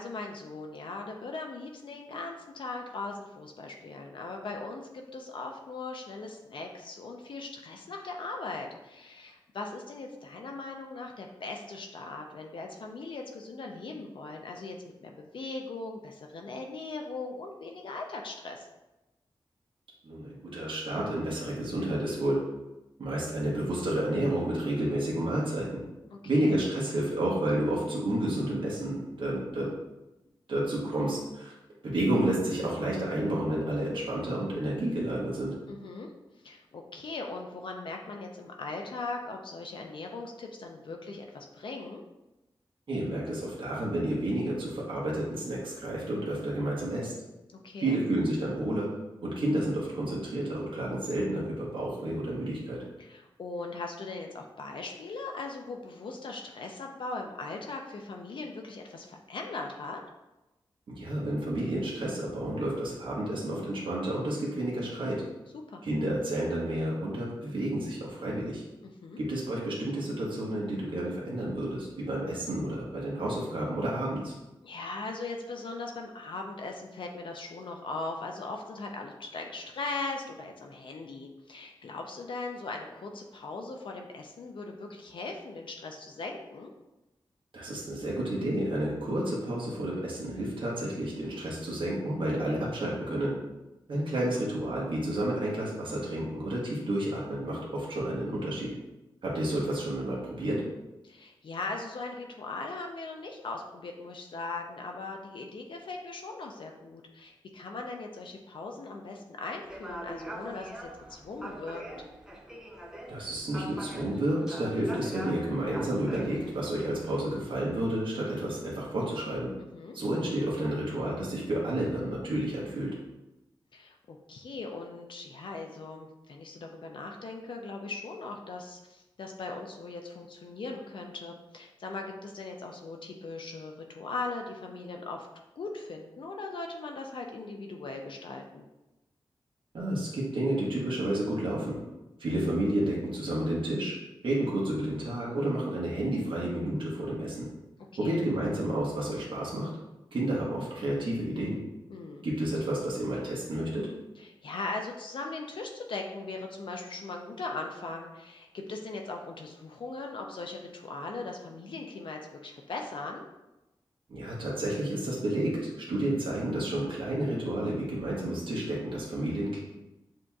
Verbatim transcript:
Also mein Sohn, ja, der würde am liebsten den ganzen Tag draußen Fußball spielen. Aber bei uns gibt es oft nur schnelle Snacks und viel Stress nach der Arbeit. Was ist denn jetzt deiner Meinung nach der beste Start, wenn wir als Familie jetzt gesünder leben wollen? Also jetzt mit mehr Bewegung, besseren Ernährung und weniger Alltagsstress. Nun, ein guter Start in bessere Gesundheit ist wohl meist eine bewusstere Ernährung mit regelmäßigen Mahlzeiten. Okay. Weniger Stress hilft auch, weil du oft zu ungesundem Essen da, da, dazu kommst. Bewegung lässt sich auch leichter einbauen, wenn alle entspannter und energiegeladener sind. Mhm. Okay, und woran merkt man jetzt im Alltag, ob solche Ernährungstipps dann wirklich etwas bringen? Ihr merkt es oft daran, wenn ihr weniger zu verarbeiteten Snacks greift und öfter gemeinsam esst. Okay. Viele fühlen sich dann wohler und Kinder sind oft konzentrierter und klagen seltener über Bauchweh oder Müdigkeit. Und hast du denn jetzt auch Beispiele, also wo bewusster Stressabbau im Alltag für Familien wirklich etwas verändert hat? Ja, wenn Familien Stress abbauen, läuft das Abendessen oft entspannter und es gibt weniger Streit. Super. Kinder erzählen dann mehr und bewegen sich auch freiwillig. Mhm. Gibt es bei euch bestimmte Situationen, die du gerne verändern würdest, wie beim Essen oder bei den Hausaufgaben oder abends? Ja, also jetzt besonders beim Abendessen fällt mir das schon noch auf. Also oft sind halt alle total gestresst oder jetzt am Handy. Glaubst du denn, so eine kurze Pause vor dem Essen würde wirklich helfen, den Stress zu senken? Das ist eine sehr gute Idee. Eine kurze Pause vor dem Essen hilft tatsächlich, den Stress zu senken, weil alle abschalten können. Ein kleines Ritual, wie zusammen ein Glas Wasser trinken oder tief durchatmen, macht oft schon einen Unterschied. Habt ihr so etwas schon einmal probiert? Ja, also so ein Ritual haben wir noch nicht ausprobiert, muss ich sagen, aber die Idee gefällt mir schon noch sehr gut. Wie kann man denn jetzt solche Pausen am besten einführen, also ohne dass es jetzt gezwungen wirkt? Dass es nicht gezwungen wird, da hilft es, wenn ihr gemeinsam überlegt, was euch als Pause gefallen würde, statt etwas einfach vorzuschreiben. Mhm. So entsteht oft ein Ritual, das sich für alle dann natürlich anfühlt. Okay, und ja, also wenn ich so darüber nachdenke, glaube ich schon auch, dass das bei uns so jetzt funktionieren könnte. Sag mal, gibt es denn jetzt auch so typische Rituale, die Familien oft gut finden, oder sollte man das halt individuell gestalten? Ja, es gibt Dinge, die typischerweise gut laufen. Viele Familien decken zusammen den Tisch, reden kurz über den Tag oder machen eine handyfreie Minute vor dem Essen. Okay. Probiert gemeinsam aus, was euch Spaß macht. Kinder haben oft kreative Ideen. Hm. Gibt es etwas, das ihr mal testen möchtet? Ja, also zusammen den Tisch zu decken wäre zum Beispiel schon mal ein guter Anfang. Gibt es denn jetzt auch Untersuchungen, ob solche Rituale das Familienklima jetzt wirklich verbessern? Ja, tatsächlich ist das belegt. Studien zeigen, dass schon kleine Rituale wie gemeinsames Tischdecken das Familienklima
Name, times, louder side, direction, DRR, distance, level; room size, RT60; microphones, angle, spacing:
voice 1, 0.0-14.8 15.0-18.7 26.1-26.5 35.7-36.1 36.4-42.0 47.6-47.9 53.0-60.0 65.5-65.8 68.8-69.2 74.6-86.7 94.1-94.3 101.0-112.1 119.6-120.0 123.7-135.3 135.6-138.6 148.0-148.1 151.9-152.2 154.2-163.2, left 3 dB, 65° left, 2 dB, 0.5 m, -39 dB
voice 2, 20.0-22.4 23.0-25.8 26.2-29.7 30.5-31.5 31.8-35.5 42.9-47.1 47.8-48.9 49.2-52.8 60.9-65.2 65.8-68.6 69.2-74.3 87.5-93.3 93.9-98.7 99.2-100.6 113.1-119.5 119.9-122.9 139.7-141.8 142.2-143.9 144.2-147.4 148.0-149.7 150.1-151.6 152.2-153.9 164.1-169.6, right 1 dB, 70° right, -5 dB, 1.1 m, -30 dB
sound 1, 109.6-117.2, right 1 dB, 5° right, 0.6 m, -43 dB
7.5 x 2.8 x 2.3 m, 0.99 s
wide cardioid pair, 130°, 9 cm